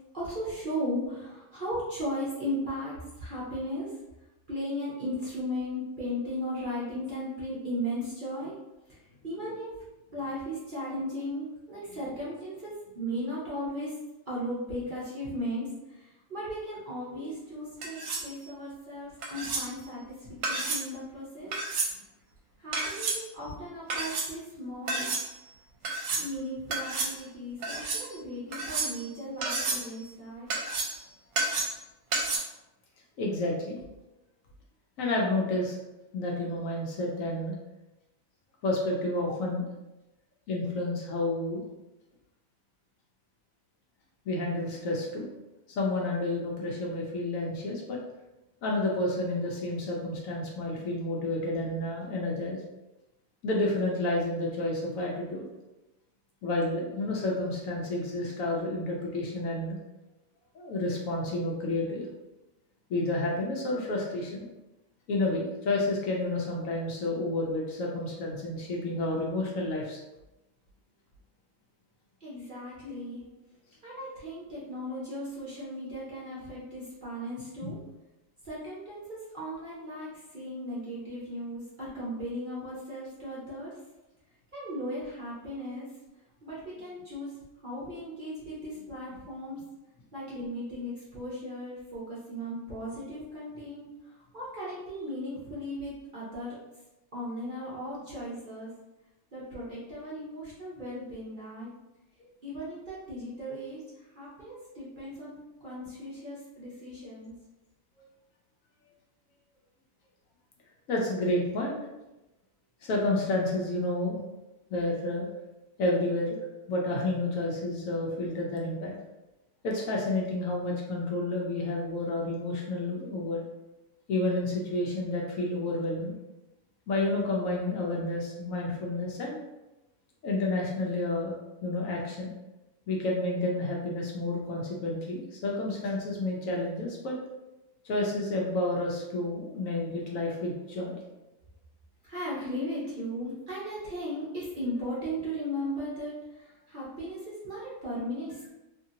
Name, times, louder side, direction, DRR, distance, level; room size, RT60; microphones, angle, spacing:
voice 1, 0.1-3.9 4.5-8.5 8.9-9.8 10.1-13.9 14.3-21.5 22.6-25.1 26.2-30.5 72.2-73.2 73.8-77.8 78.4-83.7 84.5-85.9 86.4-87.3 87.6-89.6 90.1-93.8 94.3-96.6 97.1-98.7 99.3-101.7 102.4-103.8 104.1-107.3 142.0-148.5, equal, 45° right, -8 dB, 0.7 m, -36 dB
sound 1, 17.8-18.3 19.2-19.7 20.4-20.9 21.5-21.9 22.7-23.2 23.9-24.3 24.9-25.2 25.8-26.3 26.7-27.1 27.6-28.0 28.5-29.1 29.4-29.9 30.5-31.0 31.4-31.8 32.1-32.4, right 3 dB, 70° right, 1.1 m, -30 dB
voice 2, 33.2-33.8 35.0-35.8 36.1-37.5 38.6-39.7 40.5-41.6 44.3-45.3 45.8-48.0 48.6-52.6 53.4-55.4 56.4-59.8 60.5-62.1 62.9-64.5 65.1-70.0 77.6-77.8 108.0-108.1 110.9-111.8 112.8-114.2 114.7-115.3 115.8-116.4 116.7-118.9 119.6-123.4 124.1-126.1 126.9-129.4 130.2-131.3 131.6-132.3 132.9-137.1 137.8-141.0, left 2 dB, 70° left, -2 dB, 0.9 m, -30 dB
2.8 x 2.6 x 2.7 m, 0.98 s
omnidirectional pair, 1.6 m